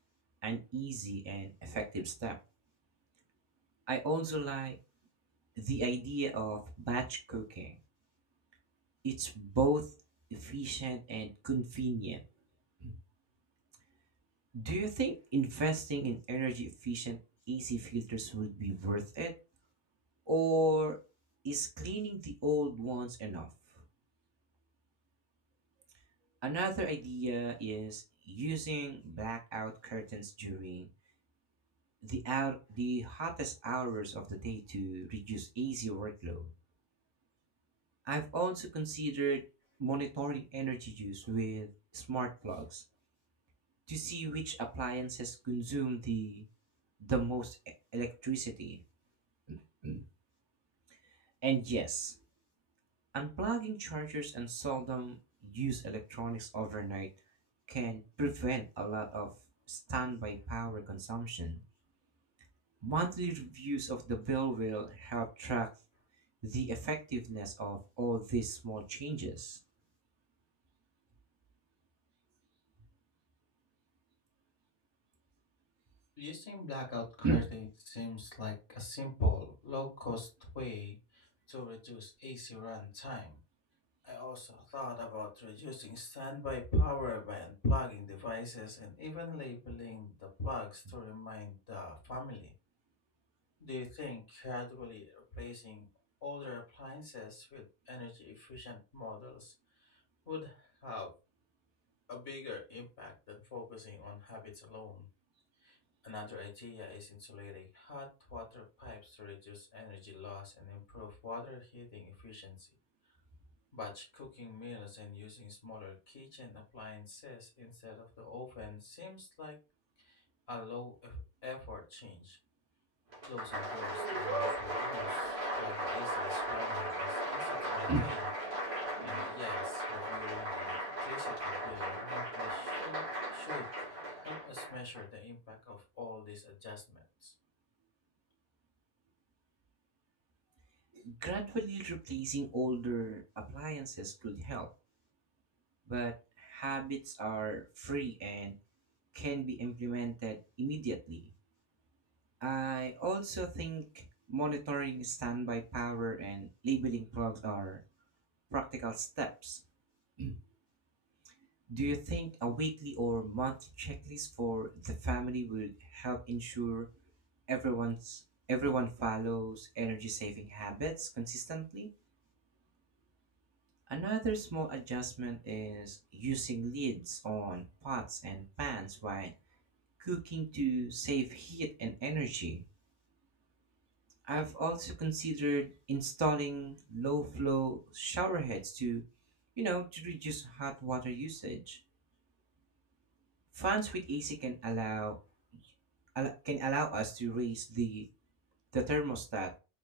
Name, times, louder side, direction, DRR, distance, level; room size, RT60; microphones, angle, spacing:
voice 1, 0.4-2.4 3.9-4.8 5.6-7.8 9.0-9.9 10.3-12.2 12.8-12.9 14.5-17.2 17.5-19.3 20.3-21.0 21.4-23.5 26.4-30.9 32.0-36.5 38.0-39.4 39.8-42.8 43.9-46.5 47.0-47.6 47.9-48.8 49.5-50.0 51.4-52.1 53.1-55.2 55.4-57.1 57.7-59.3 59.7-61.6 62.8-65.7 66.4-69.6 77.2-77.4 127.9-128.1 140.9-144.7 145.9-148.6 149.1-151.2 152.4-157.8 158.5-159.6 160.2-160.4 161.7-166.9 167.5-168.2 168.5-171.9 173.9-179.3 180.0-182.6 184.3-189.0 189.6-191.8 193.5-195.2 196.1-198.1 198.7-199.5, right 3 dB, 35° right, 2 dB, 0.5 m, -35 dB
voice 2, 76.2-80.3 80.5-83.4 84.0-92.5 93.6-95.9 96.2-99.5 99.8-101.1 102.1-105.1 105.6-105.8 106.0-112.7 113.7-119.6 120.0-120.2 120.5-122.4 123.3-128.3 129.0-130.7 131.0-137.3, left 2 dB, 70° left, 0 dB, 2.0 m, -42 dB
Applause, 123.1-135.0, right 1 dB, 90° right, 2.4 m, -37 dB
6.6 x 2.4 x 2.3 m, 0.30 s
omnidirectional pair, 1.1 m